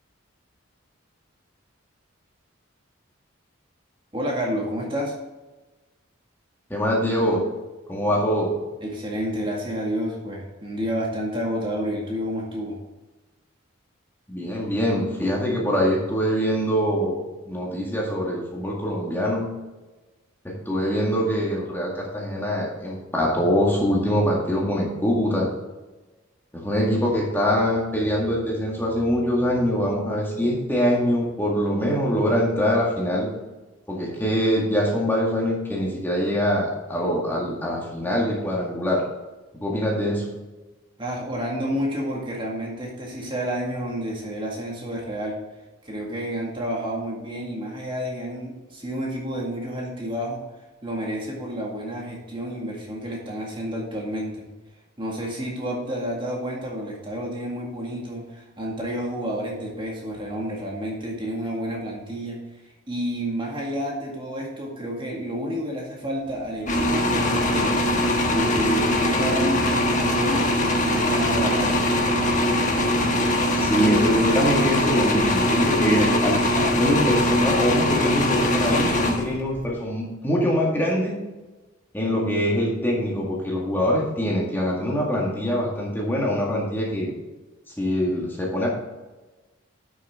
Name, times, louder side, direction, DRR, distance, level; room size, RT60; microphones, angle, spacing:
voice 1, 4.1-5.2 8.8-12.8 41.0-45.4 45.8-50.4 50.8-54.5 55.0-62.4 62.9-71.8, equal, 25° right, -2 dB, 1.9 m, -30 dB
voice 2, 6.7-7.5 7.9-8.6 14.3-19.5 20.4-25.5 26.5-33.3 33.9-39.0 39.5-40.3 73.5-81.2 81.9-87.1 87.8-88.7, equal, 10° left, -3 dB, 1.9 m, -23 dB
sound 1, 66.7-79.7, left 1 dB, 35° left, 1.3 m, -22 dB
11.0 x 6.4 x 3.6 m, 1.1 s
head